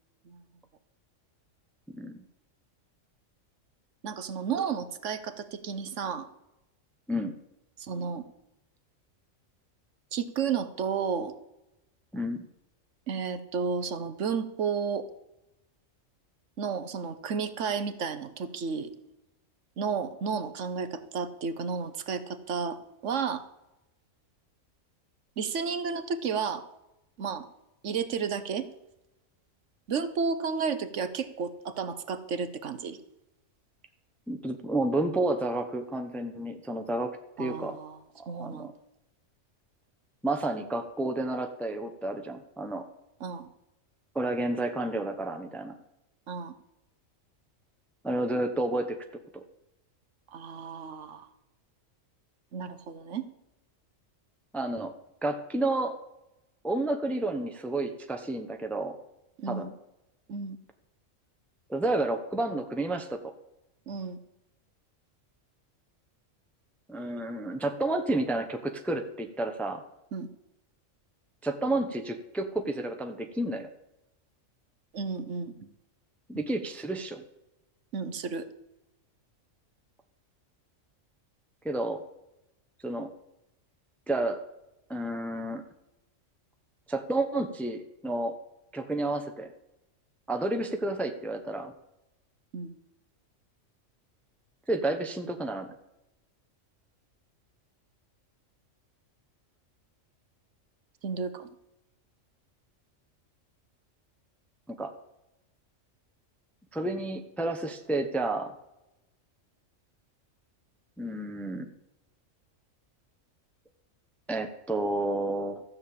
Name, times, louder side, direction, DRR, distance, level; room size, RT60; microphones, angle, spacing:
voice 1, 4.0-6.3 7.8-8.2 10.1-11.3 13.1-15.1 16.6-18.9 19.8-23.4 25.4-26.6 27.2-27.5 27.8-28.7 29.9-33.0 37.4-38.0 38.3-38.7 43.2-43.5 46.3-46.5 50.3-51.3 52.5-53.3 59.4-59.7 60.3-60.6 63.9-64.2 70.1-70.3 74.9-75.7 77.9-78.5 92.5-92.8 101.0-101.5, right 6 dB, 65° right, 12 dB, 1.3 m, -32 dB
voice 2, 12.1-12.4 34.3-37.8 38.2-38.7 40.2-42.9 44.1-45.7 48.0-49.0 49.3-49.4 54.5-54.9 55.2-55.9 56.6-58.9 59.5-59.7 61.7-63.2 66.9-69.8 71.4-73.7 76.3-77.2 81.6-82.0 82.8-83.1 84.1-84.4 84.9-85.6 86.9-88.3 88.7-89.5 90.3-91.7 94.7-95.7 104.7-104.9 106.7-108.5 111.0-111.7 114.3-115.6, right 2 dB, ahead, 6 dB, 0.8 m, -30 dB
13.5 x 6.7 x 8.5 m, 0.91 s
omnidirectional pair, 1.3 m